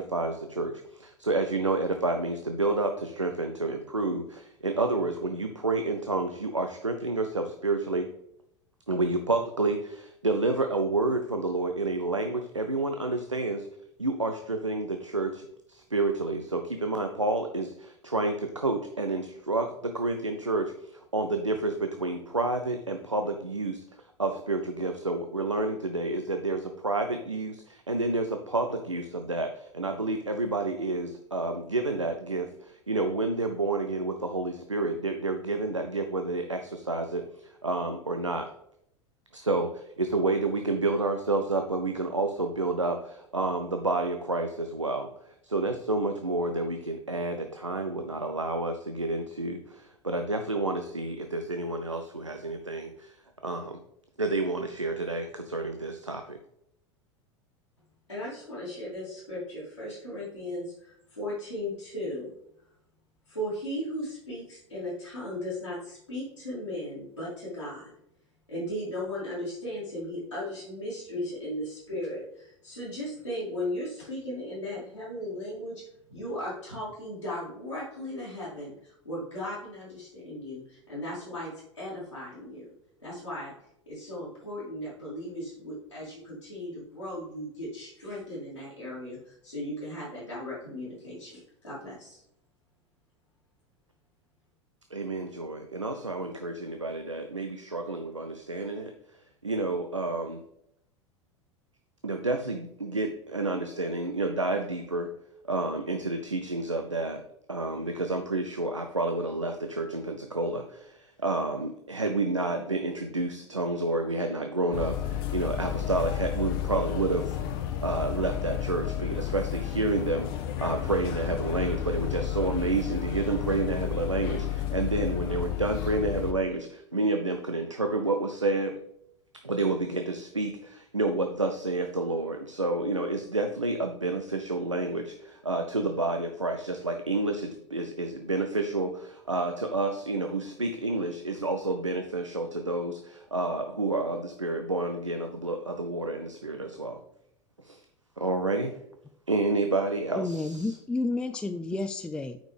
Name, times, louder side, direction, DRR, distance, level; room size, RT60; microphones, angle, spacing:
voice 1, 0.0-8.1 8.9-13.7 14.0-38.5 39.3-45.1 45.4-53.2 53.4-53.8 54.2-56.4 94.9-98.9 99.4-100.4 102.0-105.1 105.4-107.2 107.5-117.4 117.8-128.8 129.4-147.0 147.6-147.8 148.2-148.8 149.3-150.7, right 2 dB, 90° right, 6 dB, 0.5 m, -29 dB
voice 2, 58.1-62.3 63.3-67.9 68.5-75.8 76.1-81.5 81.7-82.7 83.0-83.5 83.9-92.2, left 1 dB, 90° left, -12 dB, 2.9 m, -36 dB
sound 1, 114.7-126.3, left 10 dB, 50° left, 0.9 m, -32 dB
voice 3, 150.1-152.4, left 2 dB, 5° left, 8 dB, 0.4 m, -31 dB
8.9 x 5.1 x 3.4 m, 0.75 s
figure-of-eight pair, 85°, 15 cm